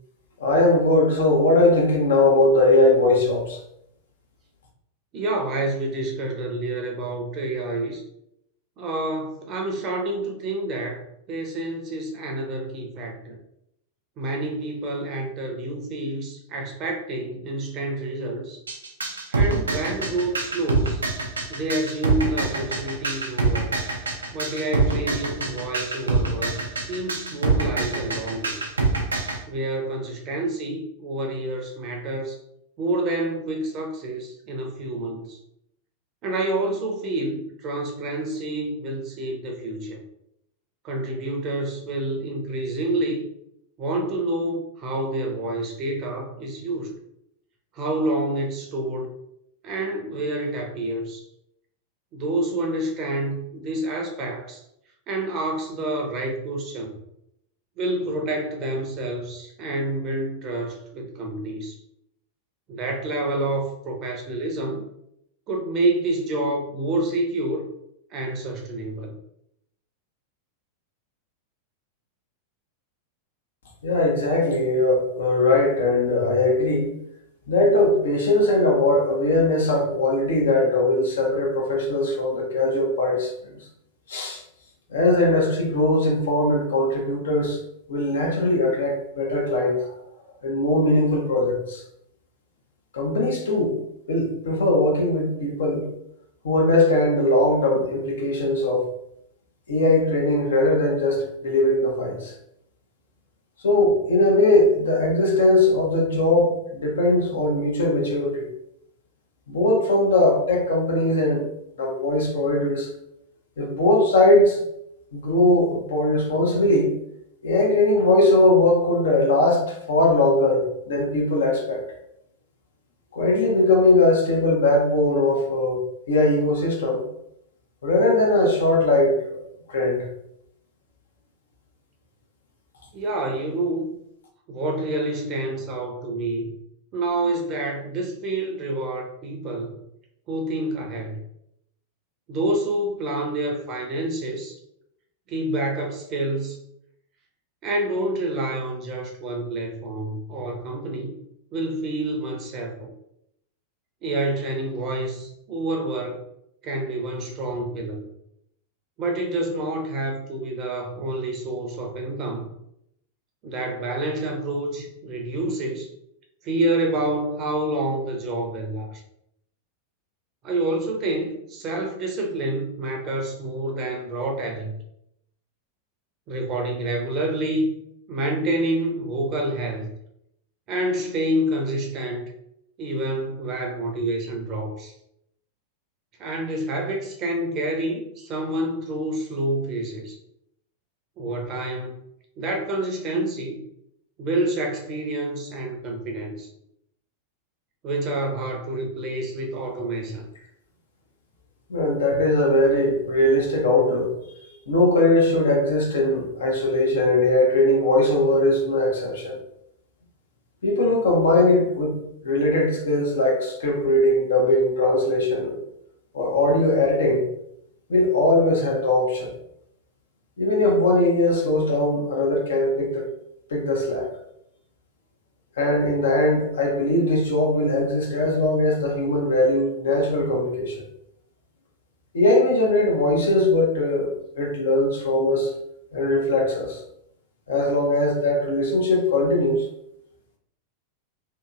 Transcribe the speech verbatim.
I am good. So, what are you thinking now about the A I voice jobs? Yeah, as we discussed earlier about A Is, uh, I'm starting to think that patience is another key factor. Many people enter new fields expecting instant results, and when growth slows, they assume the opportunity is over. But A I training voice over work seems more like a long game, where consistency over years matters more than quick success in a few months. And I also feel transparency will shape the future. Contributors will increasingly want to know how their voice data is used, how long it's stored, and where it appears. Those who understand these aspects and ask the right question will protect themselves and build trust with companies. That level of professionalism could make this job more secure and sustainable. Yeah, exactly. Uh, uh, right, and uh, I agree that uh, patience and avo- awareness are quality that uh, will separate professionals from the casual participants. As the industry grows, informed contributors will naturally attract better clients and more meaningful projects. Companies too will prefer working with people who understand the long-term implications of A I training rather than just delivering the files. So, in a way, the existence of the job depends on mutual maturity, both from the tech companies and the voice providers. If both sides grow upon responsibly, A I training voiceover work could uh, last far longer than people expect, quietly becoming a stable backbone of uh, A I ecosystem rather than a short-lived trend. Yeah, you know, what really stands out to me now is that this field reward people who think ahead. Those who plan their finances, keep backup skills, and don't rely on just one platform or company will feel much safer. A I training voice over work can be one strong pillar, but it does not have to be the only source of income. That balanced approach reduces fear about how long the job will last. I also think self discipline matters more than raw talent. Recording regularly, maintaining vocal health, and staying consistent even when motivation drops. And these habits can carry someone through slow phases. Over time, that consistency builds experience and confidence, which are hard to replace with automation. And that is a very realistic outlook. No career should exist in isolation, and A I training voiceover is no exception. People who combine it with related skills like script reading, dubbing, translation, or audio editing will always have the option. Even if one area slows down, another can pick the, pick the slack. And in the end, I believe this job will exist as long as the human values natural communication. A I may generate voices, but uh, it learns from us and reflects us. As long as that relationship continues,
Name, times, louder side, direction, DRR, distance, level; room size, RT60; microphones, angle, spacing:
voice 1, 0.4-3.6 73.8-77.0 77.5-83.6 84.1-84.4 84.9-87.6 87.9-90.0 90.4-91.8 92.9-93.8 94.1-95.8 96.4-98.8 99.7-102.3 103.6-108.5 109.5-111.5 111.8-112.9 113.6-114.6 115.1-116.9 117.4-121.8 123.1-125.8 126.1-127.0 127.8-129.4 129.7-130.1 201.7-204.1 204.7-209.4 210.6-215.6 216.1-217.2 217.9-219.3 220.4-223.0 223.5-224.1 225.6-230.8 232.1-234.1 234.4-235.5 235.9-236.8 237.5-239.7, left 2 dB, 65° left, 0 dB, 0.7 m, -20 dB
voice 2, 5.1-8.0 8.8-13.4 14.2-18.6 19.3-21.0 21.5-23.8 24.3-28.6 29.5-32.4 32.8-35.4 36.2-40.0 40.8-43.3 43.8-46.9 47.7-49.1 49.6-51.2 52.1-54.6 55.1-56.9 57.8-61.7 62.7-64.8 65.5-67.7 68.1-69.1 132.9-133.9 134.5-136.6 136.9-139.7 140.3-141.2 142.3-144.5 145.3-146.6 147.6-151.1 151.5-152.9 154.0-156.2 156.6-158.1 159.0-162.5 163.4-165.9 166.4-169.0 170.4-174.8 176.3-177.7 178.1-179.9 180.7-182.3 182.8-184.9 186.2-190.2 191.2-192.0 192.4-193.6 194.2-196.5 197.8-200.2, right 1 dB, 35° right, 1 dB, 0.6 m, -28 dB
sound 1, 18.7-29.4, right 3 dB, 75° right, 0.5 m, -24 dB
2.8 x 2.8 x 2.4 m, 0.76 s
figure-of-eight pair, 90°, 0 cm